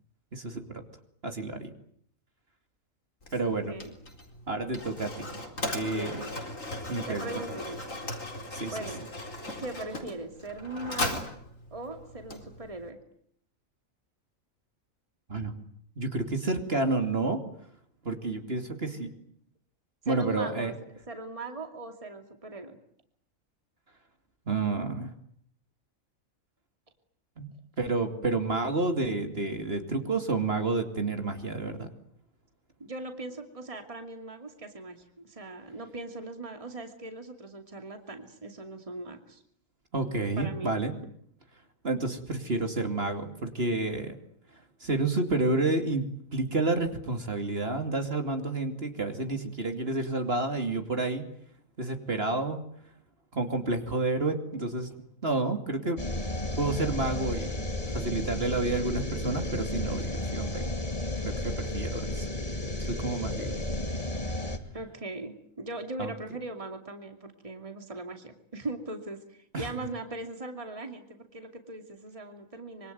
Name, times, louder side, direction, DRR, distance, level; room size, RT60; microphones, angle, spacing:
voice 1, 0.3-0.8 1.2-1.7 3.3-3.7 4.5-5.3 5.7-6.2 6.9-7.3 8.5-8.9 15.3-15.5 16.0-17.4 18.0-19.1 20.1-20.7 24.5-25.1 27.4-27.5 27.8-31.9 39.9-40.9 41.8-44.1 44.5-51.2 51.8-52.6 53.3-54.9 55.2-56.0 56.6-57.7 57.9-60.7 61.2-62.3 62.9-63.6 66.0-66.1 69.5-69.7, right 3 dB, 45° right, 6 dB, 2.9 m, -30 dB
Mechanisms, 3.2-12.9, left 1 dB, 70° left, 4.6 m, -38 dB
voice 2, 3.4-3.9 5.9-6.3 7.1-7.8 8.7-9.0 9.6-11.3 11.7-13.0 20.0-20.7 21.1-22.8 32.8-39.4 40.4-40.7 64.7-72.9, right 2 dB, 25° right, 6 dB, 2.6 m, -40 dB
sound 1, 56.0-64.6, left 1 dB, 25° left, 2.5 m, -33 dB
26.0 x 24.5 x 9.4 m, 0.66 s
omnidirectional pair, 1.4 m